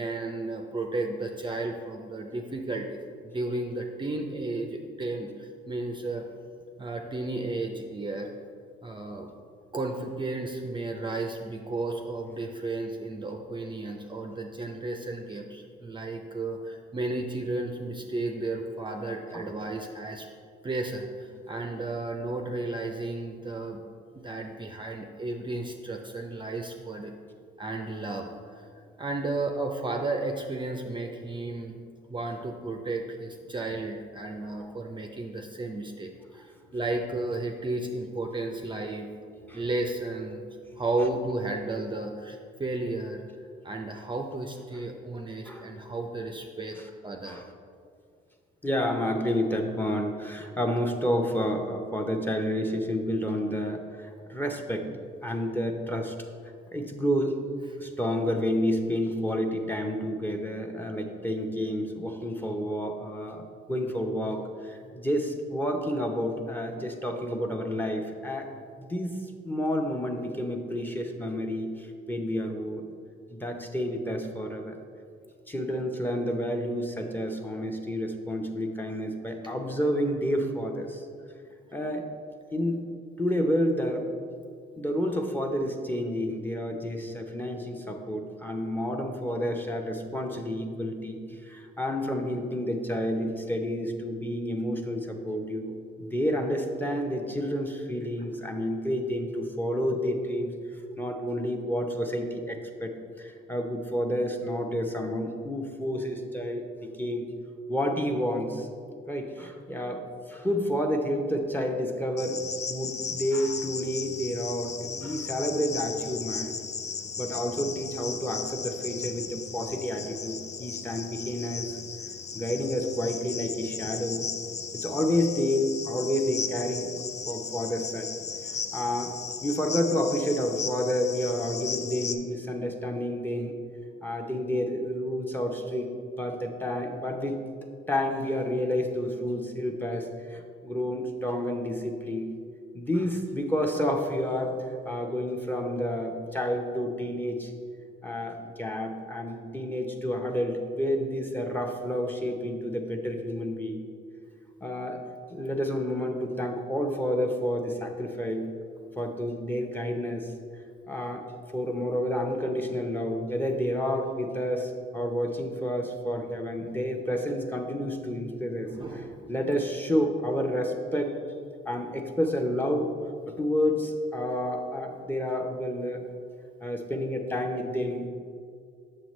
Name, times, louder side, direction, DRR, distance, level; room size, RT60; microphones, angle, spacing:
voice 1, 0.0-6.3 6.8-8.3 8.8-9.3 9.7-20.3 20.6-23.8 24.2-27.1 27.6-28.7 29.0-31.8 32.1-39.1 39.5-40.5 40.8-43.3 43.6-47.4 166.6-166.7 168.6-169.3, right 2 dB, 25° right, 3 dB, 0.5 m, -33 dB
voice 2, 48.6-54.9 55.2-56.1 56.7-57.4 57.8-68.5 68.8-72.8 73.3-74.8 75.5-81.1 81.7-82.1 82.5-82.8 83.2-84.1 84.8-95.7 96.0-100.5 101.0-107.3 107.7-108.7 109.1-116.6 117.2-121.8 122.3-124.3 124.7-128.1 128.4-129.1 129.4-133.5 134.0-135.9 136.2-137.4 137.9-142.3 142.7-147.5 148.0-153.9 154.6-155.0 155.3-158.5 159.0-160.3 160.9-161.3 161.5-168.7 169.3-171.2 171.6-172.9 173.3-176.1 176.6-178.1, equal, 10° left, 3 dB, 0.8 m, -30 dB
Cricket, 112.2-132.1, left 5 dB, 35° left, 0.4 m, -36 dB
7.6 x 6.5 x 3.2 m, 2.3 s
cardioid pair, 90°, 20 cm